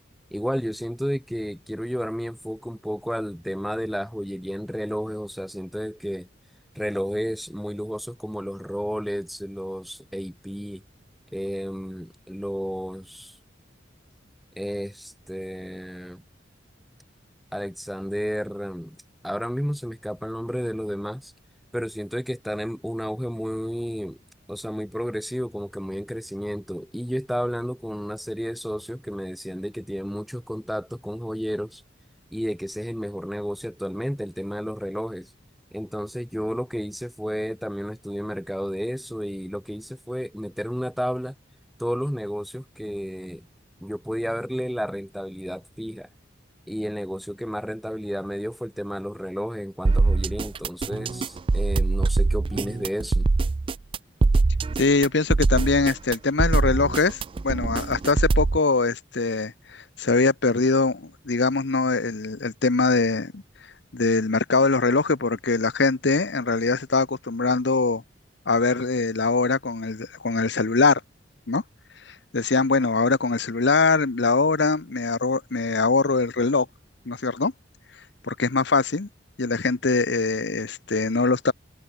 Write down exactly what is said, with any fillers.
Igual yo siento de que quiero llevar mi enfoque un poco al tema de la joyería en relojes, o sea, siento de que relojes muy lujosos como los Rolex, los A P, em, los este Alexander, em, ahora mismo se me escapa el nombre de los demás, pero siento de que están en un auge muy, o sea, muy progresivo, como que muy en crecimiento. Y yo estaba hablando con una serie de socios que me decían de que tienen muchos contactos con joyeros y de que ese es el mejor negocio actualmente, el tema de los relojes. Entonces yo lo que hice fue también un estudio de mercado de eso y lo que hice fue meter en una tabla todos los negocios que yo podía verle la rentabilidad fija y el negocio que más rentabilidad me dio fue el tema de los relojes en cuanto a joyería. Entonces, eh, no sé qué opines de eso. Sí, yo pienso que también este, el tema de los relojes, bueno, a- hasta hace poco este, se había perdido, digamos, ¿no? el, el tema de, del mercado de los relojes porque la gente en realidad se estaba acostumbrando a ver eh, la hora con el, con el celular, ¿no? Decían, bueno, ahora con el celular, la hora, me ahorro, me ahorro el reloj, ¿no es cierto? Porque es más fácil y la gente eh, este, no lo está.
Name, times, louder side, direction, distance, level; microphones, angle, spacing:
voice 1, 0.3-6.3 6.7-10.8 11.3-13.4 14.6-16.2 17.5-19.0 19.2-21.3 21.7-24.2 24.5-31.8 32.3-35.3 35.7-41.3 41.8-43.5 43.8-46.1 46.7-53.3, equal, ahead, 2.4 m, -31 dB
sound 1, 49.8-58.6, right 3 dB, 25° right, 0.3 m, -23 dB
voice 2, 54.8-63.4 63.9-68.0 68.5-71.0 71.5-71.6 72.3-76.7 77.1-77.5 78.3-79.1 79.4-81.5, left 3 dB, 60° left, 0.9 m, -22 dB
head